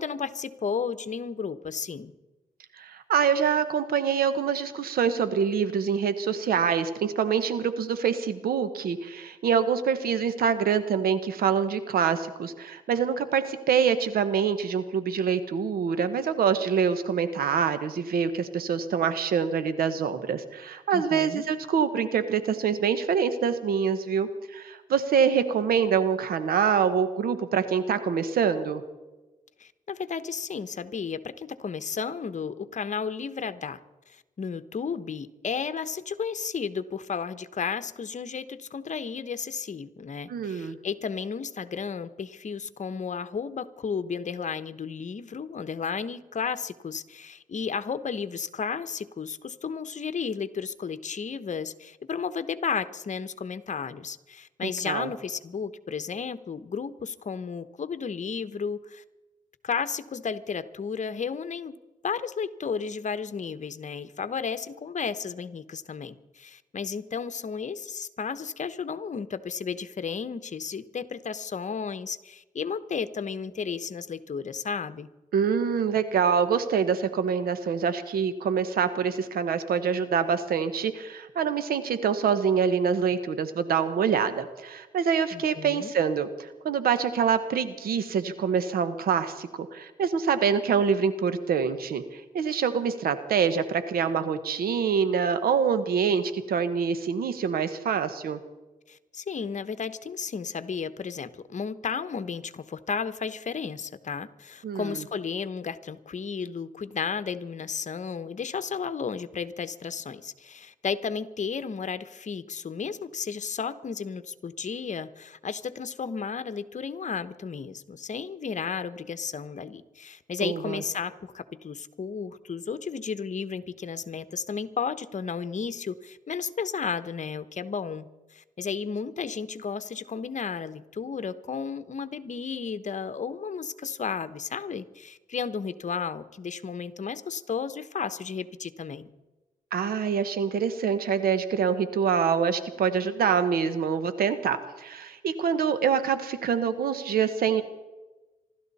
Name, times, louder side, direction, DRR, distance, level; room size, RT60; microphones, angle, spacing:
voice 1, 0.0-2.1 20.9-21.4 29.6-33.8 34.1-59.0 59.6-61.8 62.0-75.1 85.3-85.9 98.9-139.1, left 6 dB, 55° left, 12 dB, 1.1 m, -33 dB
voice 2, 2.8-28.8 40.3-40.8 54.6-55.1 75.3-98.4 104.6-105.0 120.4-120.8 139.7-147.6, right 7 dB, 90° right, 12 dB, 1.2 m, -25 dB
26.5 x 13.0 x 4.2 m, 1.1 s
cardioid pair, 65°, 15 cm